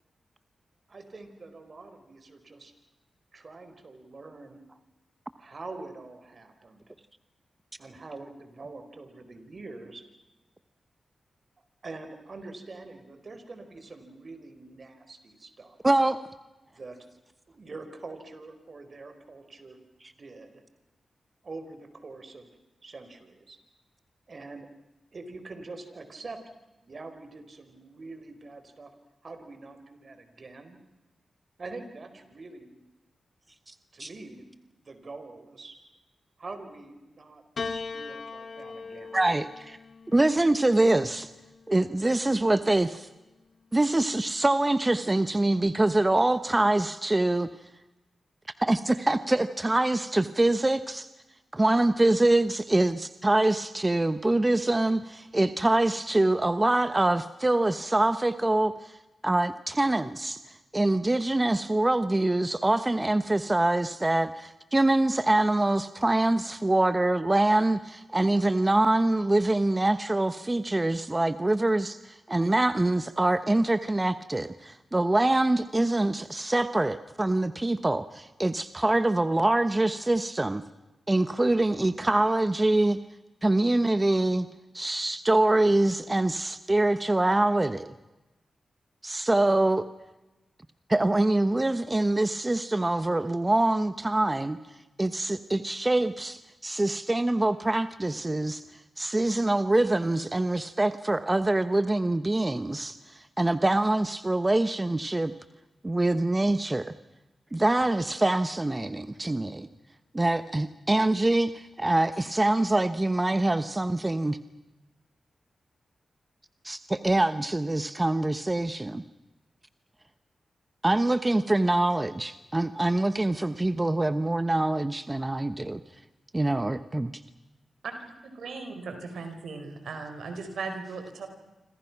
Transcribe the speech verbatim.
I think that a lot of these are just trying to learn how it all happened and how it developed over the years, and understanding that there's going to be some really nasty stuff well, that your culture or their culture did over the course of centuries. And if you can just accept, yeah, we did some really bad stuff, how do we not do that again? I think that's really, to me, the goal is how do we not do it like that again? Right. Listen to this. This is what they, this is so interesting to me because it all ties to, it ties to physics, quantum physics, it ties to Buddhism, it ties to a lot of philosophical uh, tenets. Indigenous worldviews often emphasize that humans, animals, plants, water, land, and even non-living natural features like rivers and mountains are interconnected. The land isn't separate from the people. It's part of a larger system, including ecology, community, stories, and spirituality. So when you live in this system over a long time, it's, it shapes sustainable practices, seasonal rhythms, and respect for other living beings, and a balanced relationship with nature. That is fascinating to me. That, Angie, uh, it sounds like you might have something to add to this conversation. I'm looking for knowledge. I'm, I'm looking for people who have more knowledge than I do, you know. Or, or... I'm agreeing, Doctor Francine. Um, I'm just glad you brought the topic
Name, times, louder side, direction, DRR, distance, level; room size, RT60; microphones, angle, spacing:
voice 1, 0.9-2.7 3.3-4.6 5.4-6.9 7.8-10.1 11.8-15.8 16.8-17.1 17.5-19.8 20.2-20.6 21.4-22.5 22.8-23.6 24.3-24.7 25.1-26.4 26.9-28.9 29.2-30.8 31.6-32.8 33.9-34.5 34.8-35.8 36.4-39.2, right 3 dB, 55° right, 8 dB, 4.5 m, -44 dB
voice 2, 15.8-16.2 33.7-34.1 39.1-39.8 40.1-41.3 41.7-43.1 43.7-47.5 48.6-51.1 51.5-59.0 59.2-80.6 81.1-83.0 83.4-84.5 84.7-87.9 89.0-89.9 90.9-105.3 105.8-106.9 107.5-109.7 110.1-114.4 116.6-119.0 120.8-125.8 126.3-127.2, right 2 dB, 25° right, 12 dB, 1.1 m, -25 dB
Piano, 37.6-42.1 43.1-43.8, left 4 dB, 65° left, 1.9 m, -40 dB
voice 3, 128.2-131.3, right 4 dB, 85° right, 6 dB, 4.8 m, -37 dB
27.5 x 26.0 x 6.0 m, 1.0 s
cardioid pair, 50°, 0 cm